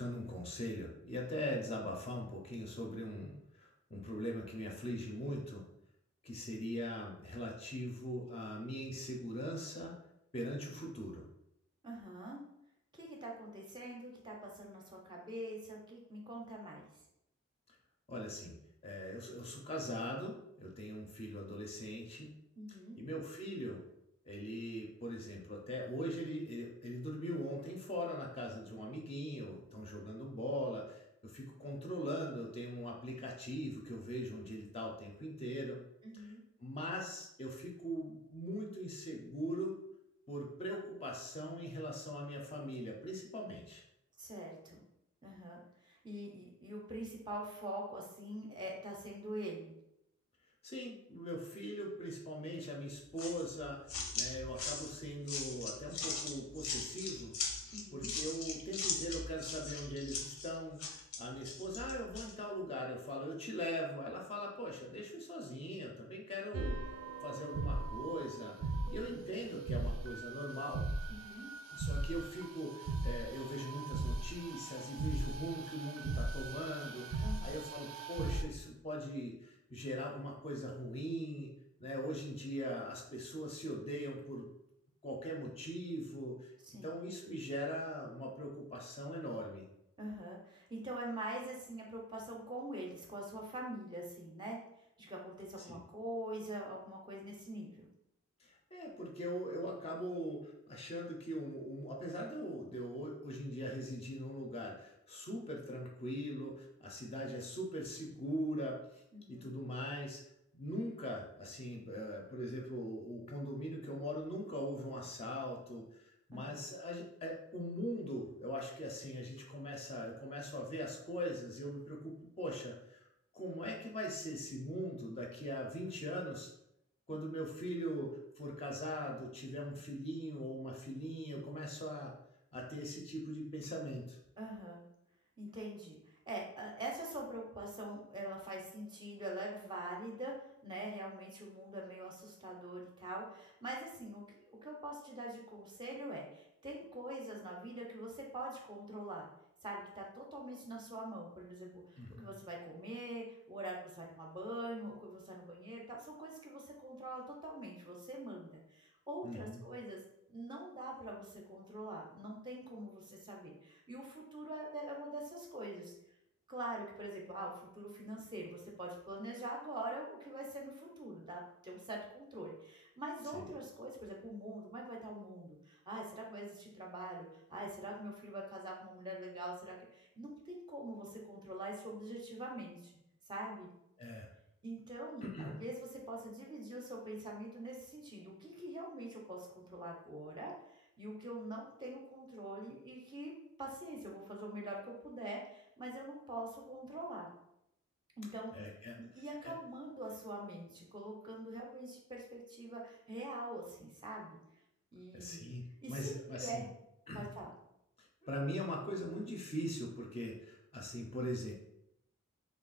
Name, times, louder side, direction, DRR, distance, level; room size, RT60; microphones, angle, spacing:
voice 1, 0.0-5.6 6.2-10.0 10.3-11.3 18.1-18.6 18.8-22.3 23.0-23.8 24.3-35.8 36.6-39.7 40.3-43.8 50.6-57.3 57.9-66.8 67.2-70.8 71.7-81.5 81.8-84.5 85.0-86.5 86.8-89.7 95.6-95.8 98.4-109.0 109.3-110.2 110.5-123.1 123.3-126.5 127.1-132.1 132.5-134.2 151.9-152.3 159.2-159.6 173.3-173.4 184.0-184.3 185.2-185.5 198.5-199.0 199.4-199.5 205.1-205.6 205.9-206.7 207.1-207.3 208.0-211.5, equal, 30° left, 0 dB, 0.5 m, -41 dB
voice 2, 11.8-12.4 12.9-16.8 22.6-23.0 36.0-36.4 44.2-44.8 45.2-49.7 57.7-58.1 69.0-69.1 71.1-71.5 77.2-77.6 86.7-86.9 90.0-94.6 95.0-97.9 109.1-109.5 116.3-116.6 127.1-127.2 134.4-134.8 135.4-140.3 140.6-149.3 149.6-160.0 160.3-165.9 166.5-182.9 183.3-183.7 184.6-193.3 193.6-197.3 198.2-198.5 199.0-204.4 204.9-205.5 205.8-206.7 207.1-207.5, right 1 dB, 20° right, 0 dB, 0.5 m, -45 dB
sound 1, 53.2-62.3, left 4 dB, 90° left, 0.7 m, -40 dB
sound 2, 66.5-78.4, right 2 dB, 75° right, 0.4 m, -39 dB
3.3 x 2.4 x 3.9 m, 0.81 s
head